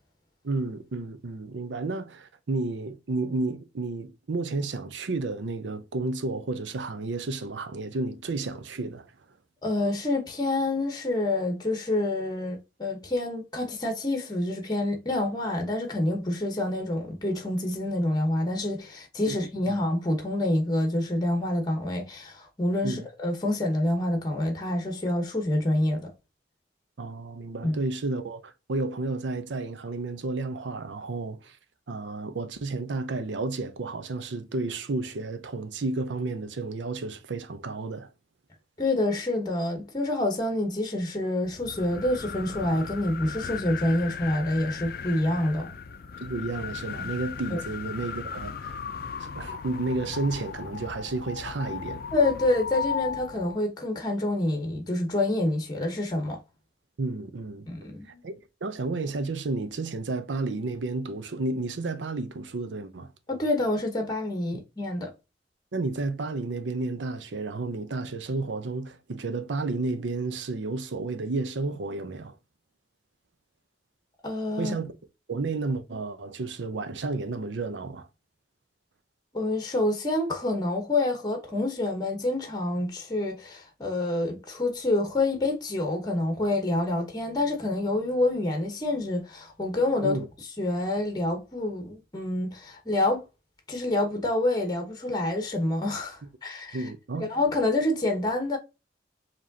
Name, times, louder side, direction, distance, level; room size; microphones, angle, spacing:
voice 1, 0.4-9.1 19.3-19.4 19.7-19.8 22.8-23.1 27.0-31.6 31.9-38.1 46.2-48.8 49.2-52.0 57.0-57.7 58.1-58.3 58.6-63.1 65.7-72.4 74.6-75.0 75.3-78.1 90.0-90.3 96.7-97.3, right 3 dB, 90° right, 0.6 m, -32 dB
voice 2, 9.6-26.1 27.6-27.8 38.8-45.7 47.0-47.1 47.5-47.6 52.1-56.4 57.7-58.2 63.3-65.1 74.2-74.8 79.3-90.2 90.6-93.2 93.7-96.8 97.2-98.6, left 2 dB, 25° left, 0.9 m, -27 dB
sound 1, 41.4-53.6, left 6 dB, 55° left, 0.4 m, -36 dB
4.9 x 3.0 x 2.7 m
head